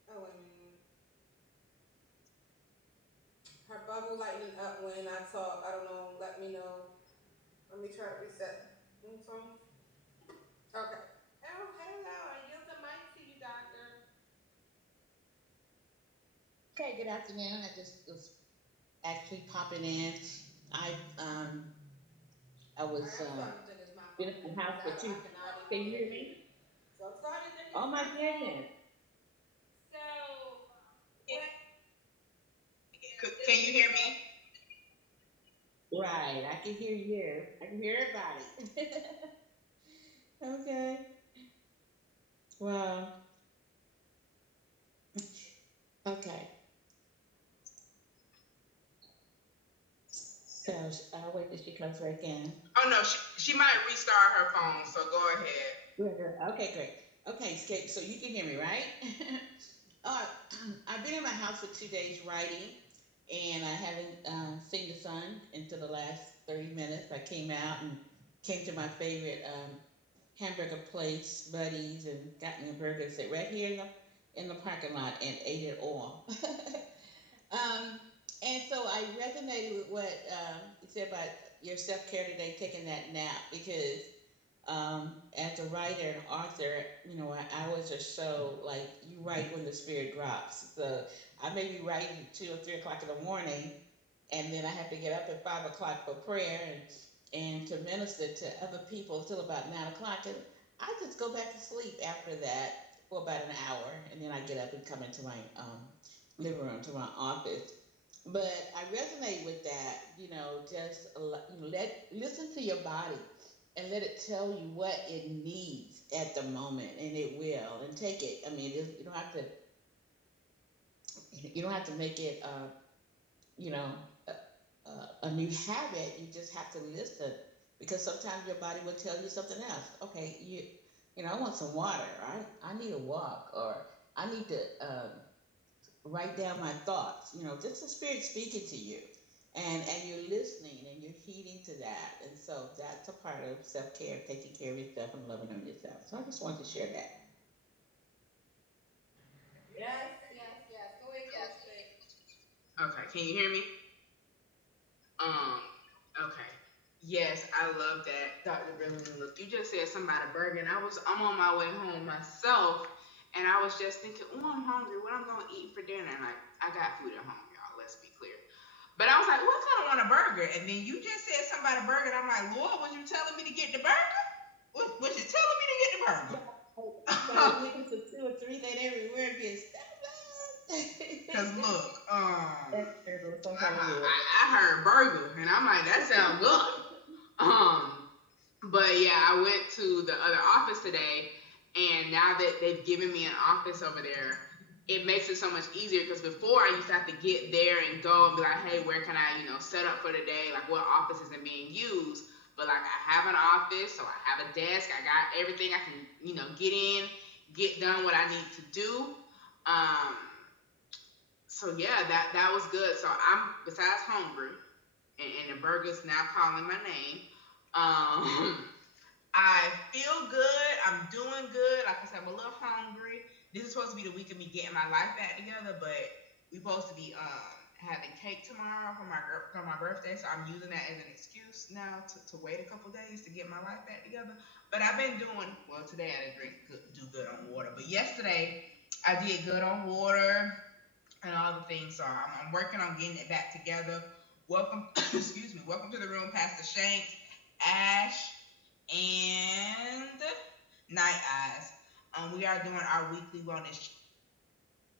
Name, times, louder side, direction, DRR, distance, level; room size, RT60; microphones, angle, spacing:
voice 1, 0.1-0.7 3.4-7.2 7.7-8.6 9.0-9.8 10.7-11.1 11.4-14.0 23.0-24.3 24.8-26.3 26.7-28.6 29.9-30.9 31.2-31.5 149.2-151.9, equal, 30° left, -6 dB, 0.9 m, -46 dB
voice 2, 16.8-18.3 19.0-22.0 22.8-23.5 24.2-25.2 25.7-26.3 27.7-28.6 35.9-39.3 39.9-41.0 41.3-41.5 42.6-43.1 45.1-45.5 46.0-46.4 50.1-50.2 50.5-52.6 56.0-62.7 63.3-68.0 68.4-69.8 70.4-73.9 74.3-78.0 78.4-84.0 84.6-93.8 94.3-97.1 97.3-100.4 100.8-102.7 103.1-107.6 108.2-119.5 121.3-122.7 123.6-124.4 124.8-127.4 127.8-130.6 131.2-133.8 134.2-135.2 136.0-139.0 139.5-147.1 176.3-176.4 176.8-176.9 177.3-181.7 182.7-184.1 186.0-186.3 187.1-187.2, right 2 dB, 25° right, 2 dB, 0.4 m, -40 dB
voice 3, 33.0-34.1 50.5-50.6 52.7-55.7 151.3-151.5 152.8-153.6 155.2-155.7 156.1-156.5 157.0-162.8 163.3-167.9 168.2-174.4 174.7-176.4 177.1-177.5 181.3-182.7 183.6-186.7 187.4-188.0 188.6-191.2 191.7-194.4 194.9-202.2 202.6-209.1 209.7-210.4 211.5-213.5 213.8-214.6 215.2-217.2 217.7-218.7 219.3-223.2 223.5-226.1 226.5-232.0 232.3-238.5 239.0-240.5 241.2-244.0 244.5-247.1 247.6-248.3 248.9-250.4 250.9-251.6 252.1-253.9, left 5 dB, 55° left, 6 dB, 0.3 m, -31 dB
6.3 x 2.1 x 2.7 m, 0.72 s
head